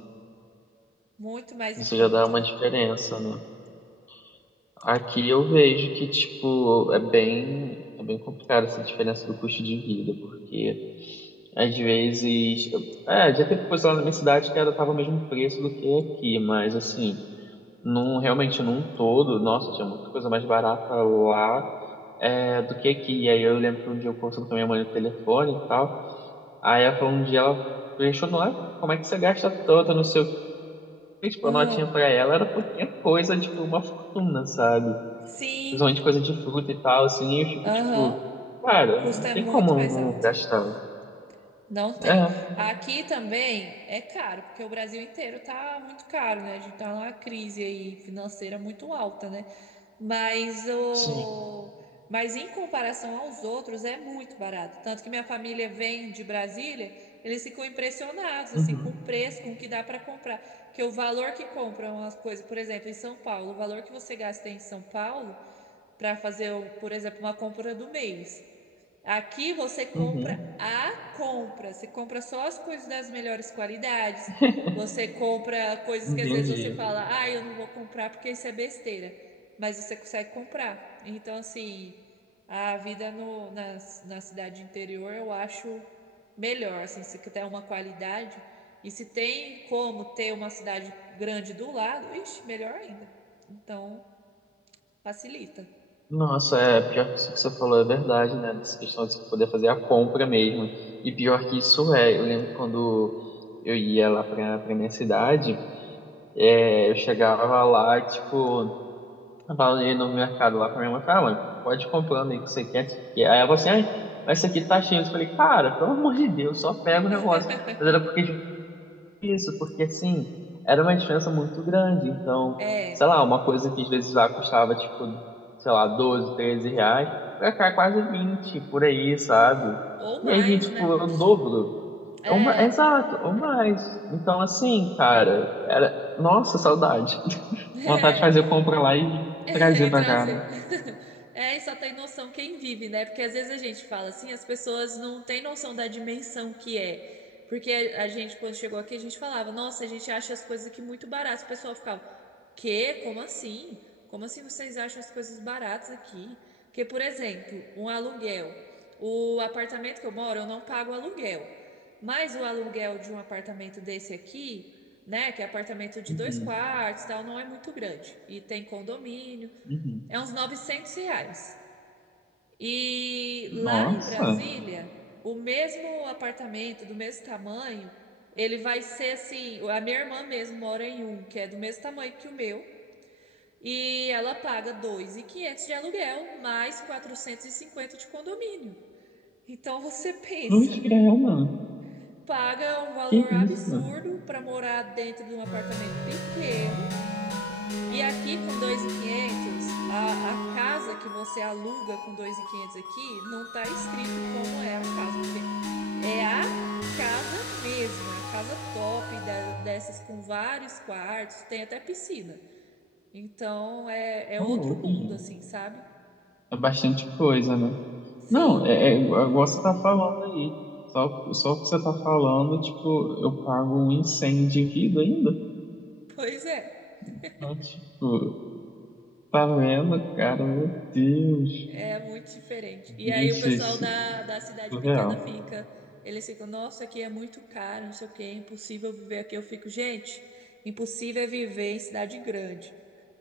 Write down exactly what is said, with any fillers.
Muito mais Isso já dá uma importante. diferença, né? Aqui eu vejo que, tipo, é bem, é bem complicado essa diferença do custo de vida, porque às vezes. É, já teve coisa lá na minha cidade que era, tava o mesmo preço do que aqui, mas assim, num, realmente num todo, nossa, tinha muita coisa mais barata lá é, do que aqui. E aí eu lembro que um dia eu conversando com a minha mãe no telefone e tal, aí ela falou um dia, ela questionou, "Ah, como é que você gasta tanto, não sei o quê. E, tipo, a notinha Uhum. pra ela era pouquinha coisa, tipo, uma fortuna, sabe? Sim. Principalmente coisa de fruta e tal, assim, e eu fico, Aham. tipo, O cara, custo não é tem muito como mais não alto. gastar. Não tem. É, Aqui também é caro, porque o Brasil inteiro tá muito caro, né? A gente tá numa crise aí financeira muito alta, né? Mas sim. o mas em comparação aos outros é muito barato. Tanto que minha família vem de Brasília, eles ficam impressionados assim com o Uhum. preço, com o que dá para comprar, que o valor que compram as coisas, por exemplo, em São Paulo, o valor que você gasta em São Paulo para fazer, por exemplo, uma compra do mês. Aqui você compra Uhum. a compra, você compra só as coisas das melhores qualidades, você compra coisas que às vezes você Entendi. fala, ah, eu não vou comprar porque isso é besteira, mas você consegue comprar. Então, assim, a vida no, na, na cidade interior eu acho melhor, assim, se tem uma qualidade e se tem como ter uma cidade grande do lado, ixi, melhor ainda. Então, facilita. Nossa, é, pior que isso que você falou é verdade, né? Dessa questão de você poder fazer a compra mesmo. E pior que isso é, eu lembro quando eu ia lá pra, pra minha cidade, é, eu chegava lá, tipo, eu falei no mercado lá pra minha mãe, ah, mãe, pode ir comprando aí o que você quer. E aí ela falou assim, ai, mas isso aqui tá cheio. Eu falei, cara, pelo amor de Deus, só pega o negócio. Mas era porque isso, porque assim, era uma diferença muito grande. Então, sei É, lá, uma coisa que às vezes lá custava, tipo, sei lá, doze treze reais, vai ficar quase vinte por aí, sabe? ou E aí, mais, tipo, né? é o dobro. É uma, É. exato, ou mais. Então, assim, cara, era. Nossa, saudade. Vontade de fazer compra lá e trazer pra cá, Trazer. né? É, e só tem noção quem vive, né? Porque às vezes a gente fala assim, as pessoas não têm noção da dimensão que é. Porque a gente, quando chegou aqui, a gente falava, nossa, a gente acha as coisas aqui muito baratas. O pessoal ficava, quê? Como assim? Como assim vocês acham as coisas baratas aqui? Porque, por exemplo, um aluguel. O apartamento que eu moro, eu não pago aluguel. Mas o aluguel de um apartamento desse aqui, né, que é apartamento de dois Uhum, quartos, tal, não é muito grande. E tem condomínio, é uhum. uns novecentos reais. E lá em Nossa, Brasília, o mesmo apartamento, do mesmo tamanho, ele vai ser assim. A minha irmã mesmo mora em um, que é do mesmo tamanho que o meu. E ela paga dois mil e quinhentos de aluguel, mais quatrocentos e cinquenta de condomínio. Então você cruz pensa, credo. paga um Que valor isso? absurdo para morar dentro de um apartamento pequeno. E aqui com dois mil e quinhentos, a, a casa que você aluga com dois mil e quinhentos aqui não está escrito como é a casa, porque é a casa mesmo, é a casa top da- dessas com vários quartos, tem até piscina. Então é, é Ô, outro louco, mundo, gente. assim, sabe? É bastante coisa, né? Não, é, é Sim. igual igual você tá falando aí. Só, só o que você tá falando, tipo, eu pago um incêndio de vida ainda. Pois é. Então, tipo, tá vendo, cara? Meu Deus. É muito diferente. E aí o Vixe, pessoal isso da, da é cidade pequena surreal. fica, eles ficam, nossa, aqui é muito caro, não sei o que, é impossível viver aqui. Eu fico, gente, impossível é viver em cidade grande.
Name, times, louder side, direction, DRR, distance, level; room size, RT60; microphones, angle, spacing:
voice 1, 1.2-2.4 31.4-31.8 35.4-35.9 37.6-38.2 39.0-40.1 41.7-42.2 42.6-51.7 52.1-56.9 57.2-65.4 66.0-68.3 69.0-74.2 74.8-79.1 79.6-81.9 82.5-85.8 86.4-88.3 88.8-93.1 93.5-94.0 95.0-95.7 117.1-117.9 122.6-123.0 130.0-131.2 132.2-132.7 137.7-138.3 139.5-147.0 147.5-152.0 152.6-153.8 154.1-156.4 156.7-158.5 159.0-161.5 162.0-164.6 165.1-169.5 170.1-171.4 172.6-174.9 175.2-177.9 178.4-182.6 183.6-188.7 189.5-190.8 192.3-196.9 197.9-205.4 206.0-206.6 206.9-212.4 213.1-215.8 218.3-218.7 226.2-226.7 227.2-227.3 231.7-235.6 236.0-242.7, right 3 dB, 35° right, 9 dB, 0.7 m, -33 dB
voice 2, 1.8-3.4 4.8-8.2 8.5-10.1 10.5-10.8 11.0-11.3 11.6-17.2 17.8-21.6 22.2-25.9 26.6-27.6 28.0-28.6 28.8-30.3 31.2-35.0 35.7-37.6 37.9-38.1 38.6-40.7 42.0-42.4 50.9-51.2 58.5-58.9 69.9-70.4 74.4-74.8 76.1-76.8 96.1-100.7 101.0-103.1 103.6-105.6 106.3-108.7 109.5-111.4 111.6-113.9 114.3-117.4 117.8-118.4 119.2-120.3 120.6-122.6 123.0-125.2 125.6-127.1 127.4-129.8 130.2-131.7 132.3-139.2 139.5-140.4 166.1-166.5 169.7-170.0 173.5-174.4 190.5-191.5 193.1-193.8 214.4-215.2 216.5-217.8 218.3-220.5 220.9-225.4 227.1-227.7 228.0-228.3 229.3-231.6 233.0-233.8 234.7-235.2, equal, 10° left, 7 dB, 0.9 m, -23 dB
sound 1, 195.4-209.5, left 2 dB, 75° left, 5.7 m, -33 dB
26.0 x 25.5 x 7.8 m, 2.7 s
head